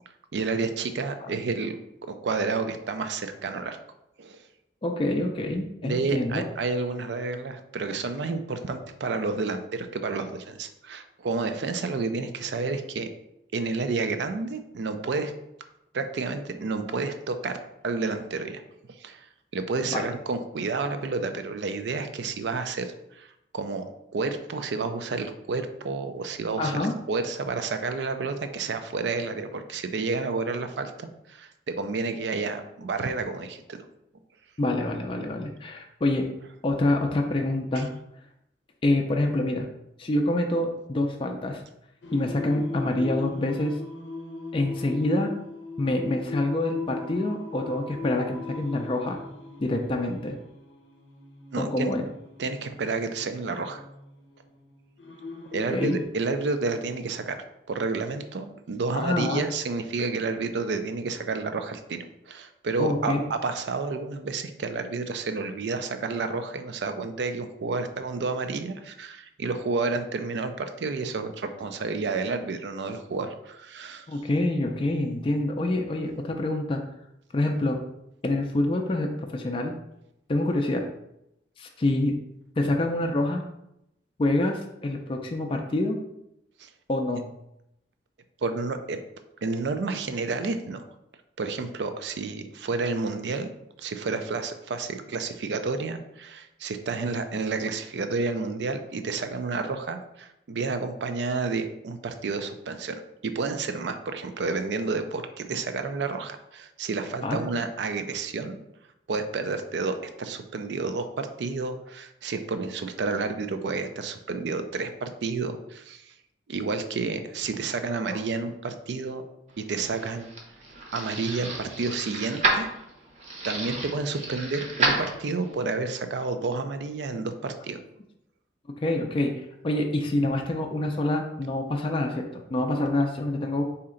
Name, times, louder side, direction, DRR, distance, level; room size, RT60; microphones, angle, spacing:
voice 1, 0.3-3.8 4.2-4.4 5.8-13.1 13.5-15.3 15.9-17.6 17.8-18.6 19.0-23.3 23.5-23.8 24.1-33.6 37.8-37.9 51.5-51.9 52.4-53.8 55.5-57.4 57.7-74.1 86.6-86.7 88.4-89.0 89.4-90.8 91.4-93.5 93.8-108.6 109.1-116.1 116.5-119.3 119.6-120.3 120.9-122.7 123.4-127.8, right 4 dB, 70° right, 8 dB, 0.4 m, -30 dB
voice 2, 4.8-6.4 19.9-20.0 26.6-26.9 34.6-36.3 36.6-37.9 38.8-39.7 40.0-41.6 42.1-43.8 44.5-45.3 45.8-49.2 49.6-50.4 51.6-52.0 55.7-56.0 59.0-59.4 62.8-63.2 74.1-76.8 77.3-77.8 78.2-79.7 80.3-80.8 81.6-82.1 82.6-83.4 84.2-86.0 86.9-87.3 107.2-107.4 128.8-129.3 129.6-133.6, left 1 dB, 30° left, 2 dB, 0.4 m, -26 dB
Singing, 42.0-56.0, left 3 dB, 80° left, 0.6 m, -39 dB
sound 1, 119.6-125.6, right 2 dB, 40° right, 0.7 m, -30 dB
4.1 x 2.8 x 3.7 m, 0.83 s
head